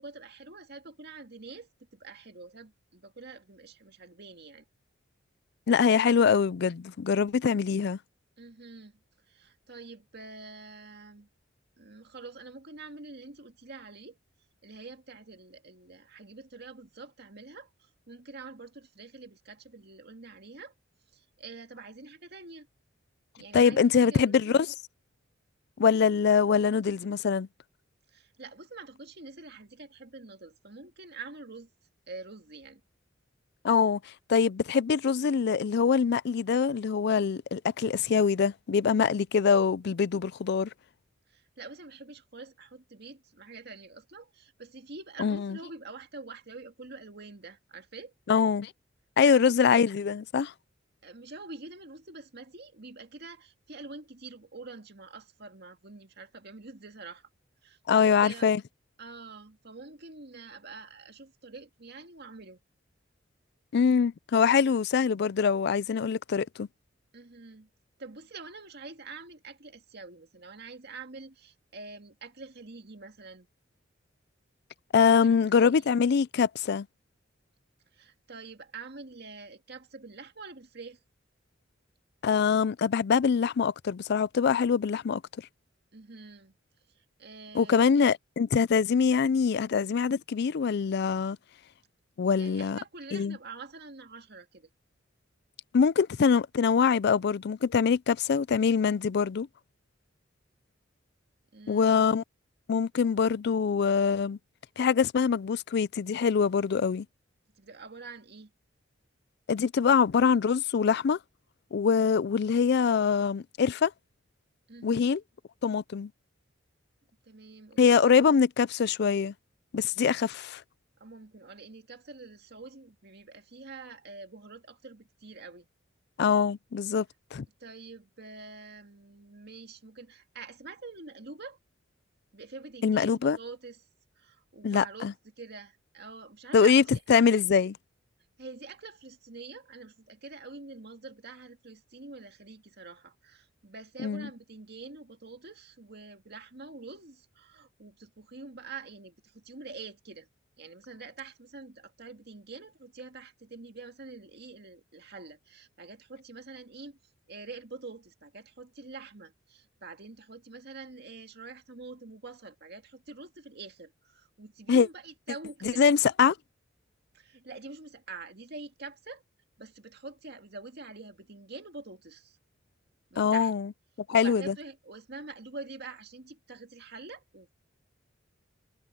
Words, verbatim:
بتبقى حلوه، ساعات باكلها عند ناس بتبقى حلوه، وساعات باكلها بتبقاش مش عاجباني يعني. لا هي حلوة قوي بجد، جربي تعمليها. مهم. طيب آه، م، خلاص انا ممكن اعمل اللي انت قلتي لي عليه، اللي هي بتاعه ال... ال... هجيب الطريقه بالظبط اعملها. وممكن اعمل برضو الفراخ اللي بالكاتشب اللي قلنا عليها. آه طب عايزين حاجه تانية؟ يعني طيب عايزه انت حاجه بتحبي مثلا. الرز ولا ال... ولا نودلز مثلا؟ لا بصي، ما اعتقدش الناس اللي هتيجي هتحب النودلز، فممكن اعمل رز. آه رز يعني. او طيب بتحبي الرز ال- اللي هو المقلي ده، اللي هو ال- الاكل الاسيوي ده بيبقى مقلي كده وبالبيض وبالخضار؟ لا بصي، ما بحبش خالص احط بيض مع حاجه تانية اصلا. بس في بقى الرز امم اللي هو بيبقى واحده وواحده، اللي هو بيبقى كله الوان، ده عارفاه؟ او ايوه الرز العادي ده صح. مش هو بيجيب دايما رز بسمتي، بيبقى كده في الوان كتير، اورنج مع اصفر مع بني، مش عارفه بيعملوه ازاي صراحه. اه ايوه بس عارفاه. اه فممكن ابقى اشوف طريقته يعني واعمله. امم هو حلو وسهل برضه لو عايزين اقولك طريقته. مهم. طب بصي، لو انا مش عايزه اعمل اكل اسيوي مثلا، لو انا عايزه اعمل آم، اكل خليجي مثلا. أم جربي تعملي كبسة. طيب اعمل آه، كبسه باللحمه ولا بالفراخ؟ أم بحبها باللحمة اكتر بصراحة، وبتبقى حلوة باللحمة اكتر. مهم. آه، وكمان انت هتعزمي يعني هتعزمي عدد كبير ولا يعني ولا احنا كلنا ايه؟ بنبقى مثلا عشرة كده. ممكن تتنو... تنوعي بقى برضو، ممكن تعملي الكبسة وتعملي المندي برضو. مم. وممكن برضو آه، في حاجة اسمها مكبوس كويتي، دي حلوة برضو قوي. دي بتبقى عبارة عن ايه؟ دي بتبقى عبارة عن رز ولحمة و... واللي هي قرفة مهم. وهيل وطماطم. تمام هي اوكي. قريبة من الكبسة شوية بس دي أخف. اه ممكن، اه لان الكبسة السعودي بيبقى فيها آه، بهارات اكتر بكتير قوي. اه بالظبط. طيب آم، ماشي ممكن. آه، سمعت ان المقلوبة بيبقى فيها بتنجان المقلوبة بطاطس لا، ومع رز كده. اه مش لو عارفة. قولي بتتعمل ازاي. هي دي أكلة فلسطينية، أنا مش متأكدة قوي من المصدر بتاعها، هل فلسطيني ولا خليجي صراحة. بس هي عبارة مم. عن بتنجان وبطاطس و- ولحمة ورز. وبتطبخيهم بقى، يعني بتحطيهم رقات كده. يعني مثلا رق تحت، مثلا تقطعي البتنجان وتحطيها تحت، تملي بيها مثلا الايه الحلة. بعد كده تحطي مثلا ايه آه، رق البطاطس، بعد كده تحطي اللحمة. بعدين تحطي مثلا آه، شرايح طماطم وبصل، بعد كده تحطي الرز في الآخر. هي وتسيبيهم بقى يتسووا دي كده. زي مسقعة. لا دي مش مسقعة، دي زي الكبسة. بس بتحطي بتزودي عليها بتنجان وبطاطس من تحت. اه طب وبعد حلو كده ده. بتروحي، واسمها مقلوبة ليه بقى؟ عشان انتي بتاخدي الحلة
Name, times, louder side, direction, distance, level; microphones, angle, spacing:
voice 1, 0.0-4.6 6.0-6.2 8.4-8.9 9.3-11.3 11.8-14.2 14.6-20.7 21.1-22.7 23.4-24.6 28.1-31.7 32.1-32.8 41.3-48.1 49.2-49.6 51.0-57.3 57.6-58.5 59.0-62.6 64.7-64.8 67.1-67.7 68.0-73.5 75.2-75.9 77.9-81.0 85.9-86.6 87.2-88.0 92.4-94.7 101.5-102.1 107.6-108.5 114.7-115.1 117.2-117.8 121.0-125.7 127.6-131.6 132.3-133.8 134.2-136.8 138.4-150.3 150.6-157.0 157.3-165.8 167.1-169.2 169.6-172.4 173.1-173.5 174.1-177.5, right 3 dB, 60° right, 2.0 m, -46 dB
voice 2, 5.7-8.0 23.5-24.7 25.8-27.5 33.6-34.0 34.3-40.7 45.2-45.6 48.3-48.7 49.2-50.5 57.9-58.6 63.7-66.7 74.9-76.9 82.2-85.2 87.5-91.4 92.2-92.8 93.1-93.4 95.7-99.5 101.7-102.2 102.7-104.4 104.8-107.1 109.5-111.2 111.7-113.9 114.8-115.2 115.6-116.1 117.8-119.3 119.7-120.6 126.2-127.1 127.3-127.5 132.8-133.4 134.6-135.1 136.5-136.8 137.1-137.8 144.0-144.3 164.7-164.9 165.6-166.3 173.2-173.7 174.1-174.5, left 6 dB, 60° left, 0.4 m, -24 dB
head